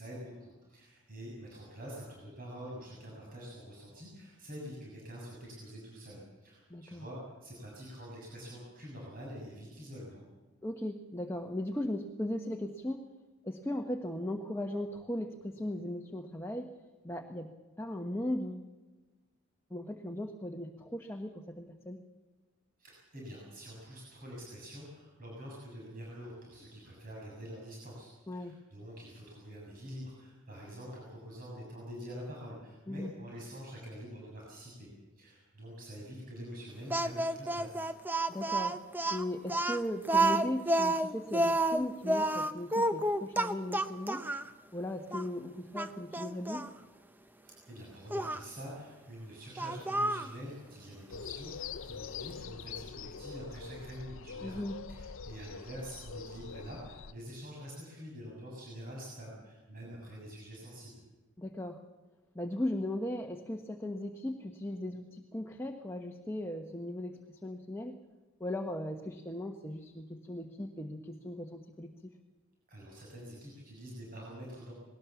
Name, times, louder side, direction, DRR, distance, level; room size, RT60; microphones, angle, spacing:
voice 1, 0.0-10.2 22.8-34.9 35.2-37.9 47.4-54.6 54.9-61.0 72.7-74.7, equal, 45° right, -3 dB, 6.9 m, -46 dB
voice 2, 6.7-7.0 10.6-13.1 13.4-16.7 17.0-18.7 19.7-22.0 28.3-28.6 32.9-33.1 38.3-38.8 39.1-44.2 44.7-46.7 54.4-54.7 61.4-61.8 62.3-68.0 68.4-71.9, left 1 dB, 10° left, 3 dB, 1.3 m, -38 dB
Speech, 36.9-44.5 45.1-45.2 45.7-46.7 48.1-48.4 49.6-50.3, right 2 dB, 10° right, 0.7 m, -30 dB
sound 1, 51.1-57.1, left 6 dB, 70° left, 0.7 m, -44 dB
21.0 x 18.5 x 7.2 m, 1.2 s
head